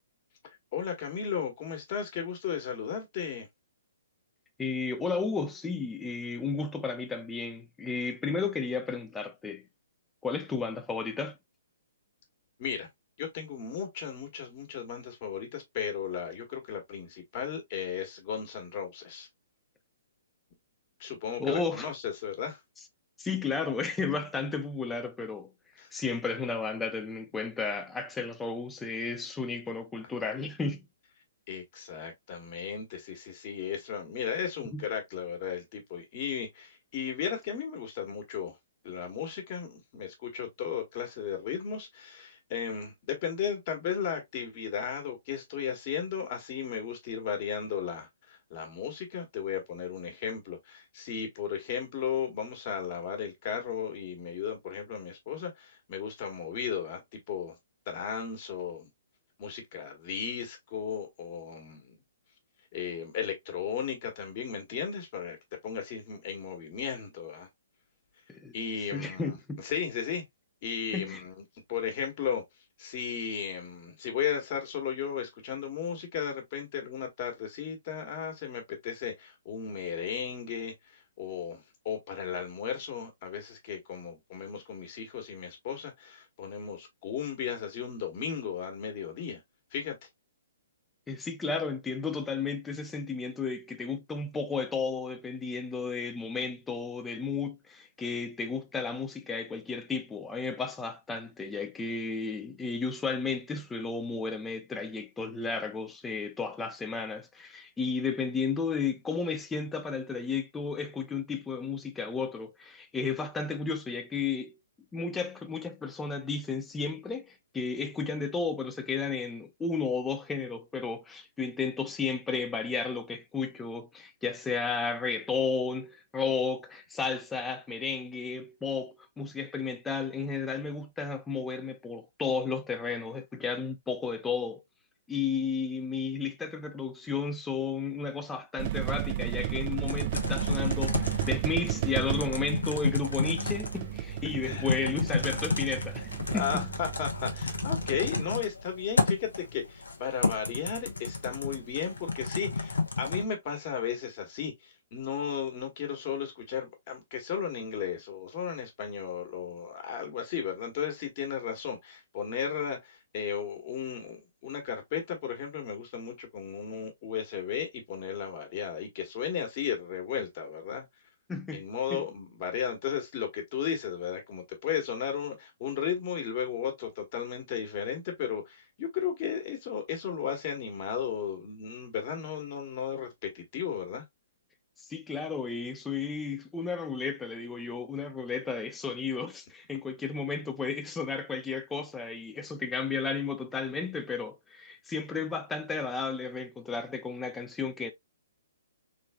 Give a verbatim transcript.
Hola Camilo, ¿cómo estás? Qué gusto de saludarte. Eh, hola Hugo, sí, eh, un gusto para mí también. Eh, primero quería preguntarte, ¿cuál es tu banda favorita? Mira, yo tengo muchas, muchas, muchas bandas favoritas, pero la, yo creo que la principal es Guns N' Roses. Supongo que la Oh, conoces, ¿verdad? sí, claro, es bastante popular, pero siempre es una banda, teniendo en cuenta Axl Rose es un icono cultural. Exactamente, sí, sí, sí, eso, mira, es un crack, la verdad, el tipo. Y, y vieras que a mí me gusta mucho la música, me escucho toda clase de ritmos. Em, depende tal vez la actividad o qué estoy haciendo, así me gusta ir variando la, la música. Te voy a poner un ejemplo. Si, por ejemplo, vamos a lavar el carro y me ayuda, por ejemplo, mi esposa, me gusta movido, ¿verdad? Tipo trance o música disco o mm, eh, electrónica también, ¿me entiendes? Para que te ponga así en movimiento, ¿verdad? Y Sí. mm, sí, sí, sí. Y mm, por ejemplo, si, mm, si voy a estar solo yo escuchando música, de repente alguna tardecita, ah, se me apetece un merengue o, o para el almuerzo, a veces que como comemos con mis hijos y mi esposa, ponemos cumbias así un domingo al mediodía. Fíjate. Eh, Sí, claro, entiendo totalmente ese sentimiento de que te gusta un poco de todo, dependiendo del momento, del mood, que te gusta la música de cualquier tipo. A mí me pasa bastante, ya que eh, yo usualmente suelo moverme trayectos largos eh, todas las semanas y dependiendo de cómo me sienta para el trayecto, escucho un tipo de música u otro. Es bastante curioso, ya que muchas, muchas personas dicen siempre que escuchan de todo, pero se quedan en uno o dos géneros, pero yo intento siempre variar lo que escucho, ya sea reggaetón, rock, salsa, merengue, pop, música experimental. En general me gusta moverme por todos los terrenos, escuchar un poco de todo. Y mis listas de reproducción son una cosa bastante errática, ya que en un momento está sonando The Smiths y al otro momento el grupo Nietzsche y después Luis Alberto Spinetta. Ah, ok, no, está bien. Fíjate que para variar está muy bien porque sí, a mí me pasa a veces así. No, no quiero solo escuchar, que solo en inglés o solo en español o algo así, ¿verdad? Entonces sí tienes razón. Poner eh, un, una carpeta, por ejemplo, me gusta mucho con un U S B y ponerla variada y que suene así revuelta, ¿verdad? En modo variado. Entonces, lo que tú dices, ¿verdad? Como te puede sonar un, un ritmo y luego otro totalmente diferente, pero yo creo que eso, eso lo hace animado, mm, ¿verdad? No, no, no es repetitivo, ¿verdad? Sí, claro, y eso es una ruleta, le digo yo, una ruleta de sonidos. En cualquier momento puede sonar cualquier cosa y eso te cambia el ánimo totalmente, pero siempre es bastante agradable reencontrarte con una canción que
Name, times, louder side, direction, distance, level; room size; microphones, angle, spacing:
voice 1, 0.7-3.5 12.6-12.9 13.2-19.3 21.0-22.6 25.8-25.9 31.5-38.6 38.8-57.6 57.9-58.9 59.4-62.0 62.7-65.4 65.6-67.5 68.5-70.3 70.6-71.4 71.7-72.4 72.8-89.4 89.7-90.0 144.4-144.7 146.3-170.8 171.5-184.0, left 8 dB, 40° left, 1.4 m, -35 dB
voice 2, 4.6-9.6 10.2-11.4 21.4-21.9 23.2-25.5 25.9-30.8 34.7-34.8 68.3-68.5 68.9-69.6 70.9-71.2 91.1-114.6 114.9-134.6 135.1-146.7 171.3-171.6 171.9-172.0 184.9-197.9, left 5 dB, 10° left, 0.5 m, -33 dB
sound 1, 138.6-148.1, right 13 dB, 40° right, 0.4 m, -33 dB
Typing, 139.8-153.2, left 4 dB, 80° left, 0.8 m, -31 dB
3.8 x 3.3 x 2.2 m
figure-of-eight pair, 130°, 0 cm